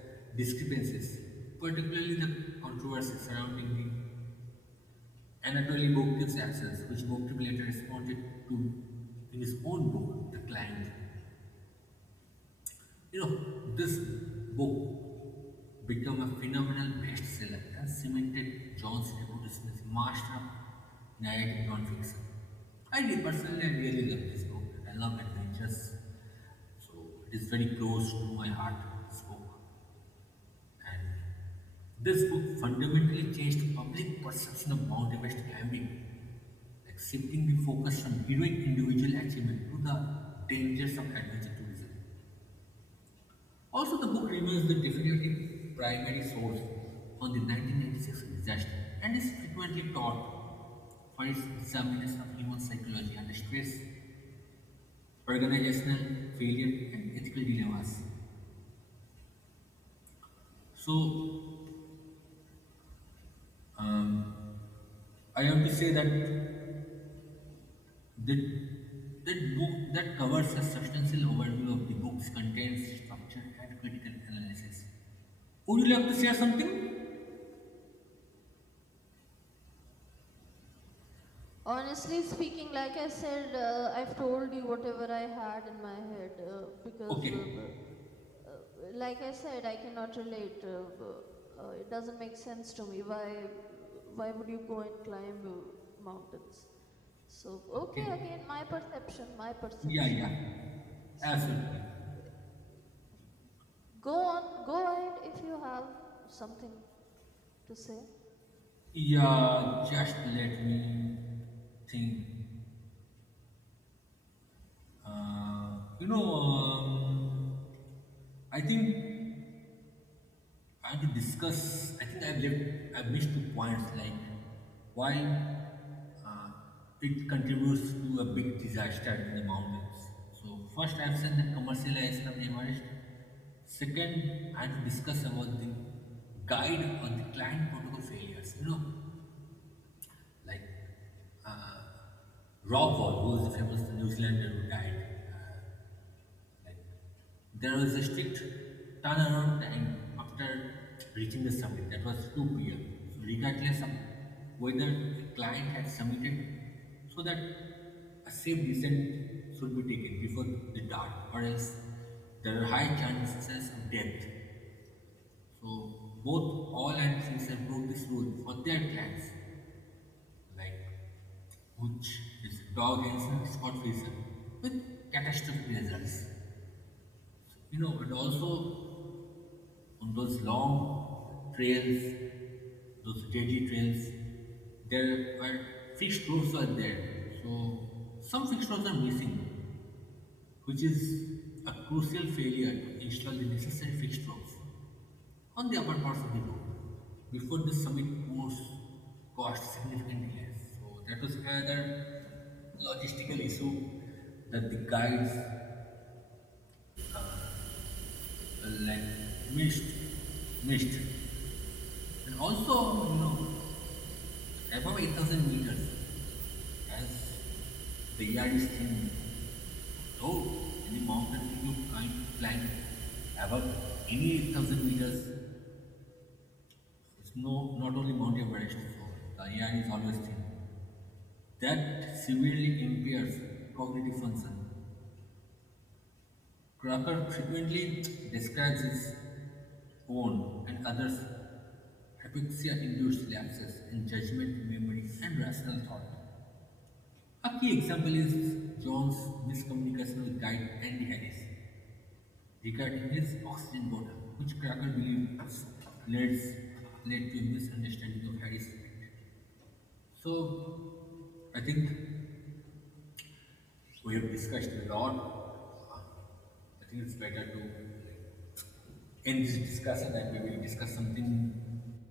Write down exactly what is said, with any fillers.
discrepancies, particularly the controversy surrounding the Anatoly Bogdan's actions, which Bogdan later responded to in his own book, The Client. You know, this book became a phenomenal bestseller and cemented Jones' reputation as master of narrative nonfiction. I personally I really love this book. I love adventures, so it is very close to my heart. This book, and this book fundamentally changed public perception of Mount Everest climbing, like shifting the focus from heroic individual achievement to the dangers of adventure tourism. Also, the book remains the definitive primary source on the nineteen ninety-six disaster and is frequently taught for its examination of human psychology under stress, organizational failure, and ethical dilemmas. So, um, I have to say that that, that book that covers a substantial overview of the book's contents, structure, and critical analysis. Would you like to share something? Honestly speaking, like I said, uh, I've told you whatever I had in my head uh, because, Okay. uh, uh, like I said, I cannot relate. Uh, uh, it doesn't make sense to me. Why, why would you go and climb uh, mountains? So, okay, Okay. again, my perception, my Yeah, perception. yeah. So, Absolutely. go on, go ahead if you have something to say. Yeah, just let me think. Uh, you know, um, I think I have to discuss. I think I've left. I've missed two points like why uh, it contributes to a big disaster in the mountains. So first, I've said the commercialization of Everest. Second, I have to discuss about the guide on the client protocol failures. You know, like uh, Rob Wall, who is the famous New Zealander who died. Uh, like there was a strict turnaround time after reaching the summit. That was two p m. So regardless of whether the client had submitted, so that a safe descent should be taken before the dark, or else there are high chances of death. So both all and Caesar broke this rule for their clients, like which is Dog Hansen, Scott Fraser, with catastrophic results. You know, and also on those long trails, those deadly trails, there are fixed routes are there. So some fixed routes are missing, which is a crucial failure to install the necessary fixed routes on the upper parts of the road before the summit course caused significant delays. So that was another logistical issue that the guides like missed missed. And also, you know, above eight thousand meters, as the yard is thin, though in the mountain you can't climb above any eight thousand meters, it's no not only Mount Everest, so the yard is always thin. That severely impairs cognitive function. Crocker frequently describes his own and others' hypoxia-induced lapses in judgment, memory, and rational thought. A key example is John's miscommunication with guide Andy Harris regarding his oxygen bottle, which Crocker believes led, led to a misunderstanding of Harris' fate. So, I think we have discussed a lot. I think it's better to end this discussion and maybe discuss something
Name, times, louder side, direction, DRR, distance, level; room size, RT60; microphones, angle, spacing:
voice 1, 0.3-1.2 1.6-4.0 5.4-8.2 8.5-8.7 9.3-10.9 13.1-13.4 13.6-14.2 14.5-14.8 15.8-20.5 21.2-22.2 22.9-25.9 26.3-26.5 26.9-28.8 29.0-29.4 30.8-31.2 32.0-35.9 36.9-40.0 40.3-42.0 43.7-45.4 45.8-46.6 47.2-50.2 51.2-53.8 55.3-58.0 60.7-61.2 63.2-63.3 63.7-64.3 65.3-66.3 67.5-67.6 68.2-68.5 69.2-74.9 75.7-76.9 87.1-87.3 98.0-98.1 99.8-100.3 101.2-101.8 108.9-111.1 111.9-112.2 115.0-117.5 118.5-118.9 120.8-122.6 122.9-124.1 124.9-125.4 126.2-126.5 127.0-130.0 130.4-132.8 133.7-135.8 136.3-138.8 140.1-140.6 141.4-141.8 142.6-145.6 146.6-146.8 147.5-148.5 149.0-150.7 151.1-152.8 153.2-154.0 154.6-156.4 157.2-157.5 158.2-159.1 159.5-161.7 162.4-164.1 165.6-165.9 166.2-169.2 170.5-170.7 171.8-174.2 174.6-174.8 175.1-176.3 177.7-178.7 180.0-180.9 181.5-182.1 183.0-184.0 184.8-185.6 186.0-187.9 188.2-189.4 190.7-191.2 191.6-194.5 195.6-196.6 197.3-198.8 199.3-200.5 200.8-201.9 202.2-202.3 202.7-203.8 204.1-205.4 207.1-207.6 208.6-209.0 209.3-209.8 210.6-211.0 212.2-213.4 214.7-215.8 216.9-217.6 218.1-219.0 220.2-220.5 220.8-222.7 223.4-223.7 224.1-225.3 227.2-230.5 231.6-233.3 233.7-234.6 236.8-239.1 240.1-241.2 242.2-246.0 247.4-251.4 252.6-256.5 256.8-258.7 259.6-259.7 260.2-260.7 261.5-261.9 263.2-263.3 263.9-265.2 265.9-266.1 266.8-268.2 268.6-268.9 269.2-271.5, left 1 dB, 20° left, 1 dB, 1.3 m, -34 dB
voice 2, 81.7-87.7 88.3-91.2 91.5-96.7 97.3-100.1 101.2-101.6 102.7-102.8 103.1-103.3 103.9-105.9 106.2-106.8 107.7-108.1, right 1 dB, ahead, 2 dB, 0.4 m, -40 dB
sound 1, 207.0-225.2, right 4 dB, 70° right, 0.5 m, -41 dB
11.0 x 11.0 x 9.2 m, 3.0 s
head